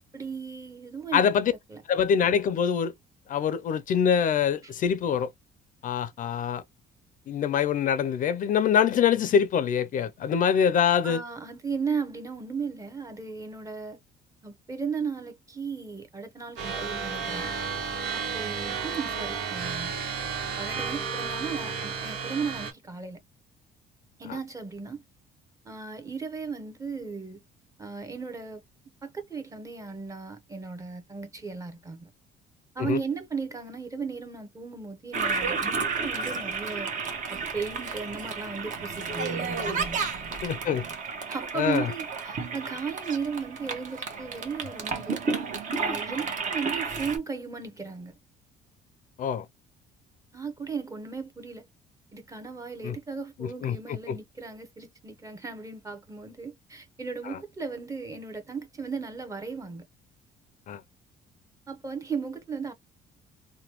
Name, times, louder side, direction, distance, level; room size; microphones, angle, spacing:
voice 1, 0.0-1.8 11.0-14.0 14.4-17.5 18.1-20.0 20.6-23.2 24.2-25.0 25.6-27.4 27.8-28.6 29.0-32.1 32.7-36.9 37.3-40.0 41.3-45.2 45.7-48.1 50.3-51.6 52.1-59.8 61.7-62.7, right 5 dB, 20° right, 0.9 m, -36 dB
voice 2, 1.1-1.5 1.9-2.9 3.3-5.3 5.8-6.6 7.3-11.2 32.8-33.0 40.4-40.8 41.5-41.9 49.2-49.5 52.8-53.0 53.4-53.8 54.1-54.2 57.3-57.4 60.7-60.8, left 8 dB, 50° left, 0.5 m, -24 dB
sound 1, 16.6-22.7, right 6 dB, 80° right, 1.2 m, -32 dB
Toilet flush, 35.1-47.2, right 4 dB, 50° right, 1.1 m, -32 dB
2.9 x 2.2 x 2.9 m
cardioid pair, 110°, 17 cm